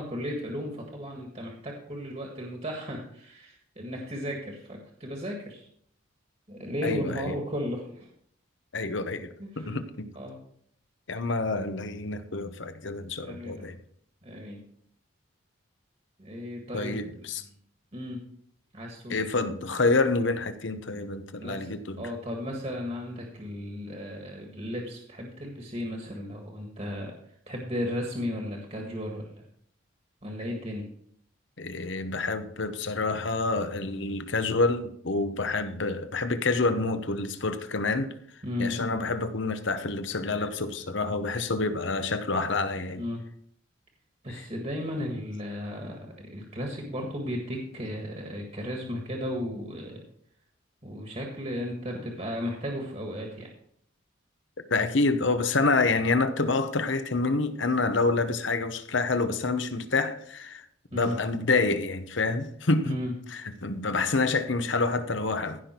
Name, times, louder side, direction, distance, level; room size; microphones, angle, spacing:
voice 1, 0.0-5.6 6.5-8.1 9.4-9.8 10.2-10.4 13.2-13.7 14.2-14.6 16.2-17.1 17.9-18.2 18.7-19.4 21.4-27.1 27.5-29.3 30.2-30.9 38.4-38.8 43.0-43.2 44.2-50.0 50.8-53.5 60.9-61.1 62.9-63.1, equal, 30° right, 1.7 m, -35 dB
voice 2, 6.8-7.4 8.7-10.1 11.1-13.8 16.7-17.4 19.1-22.0 31.6-38.1 38.6-43.0 44.3-44.4 54.7-60.6 60.9-63.0 63.3-65.6, left 3 dB, 65° left, 0.9 m, -27 dB
15.5 x 5.9 x 4.4 m
head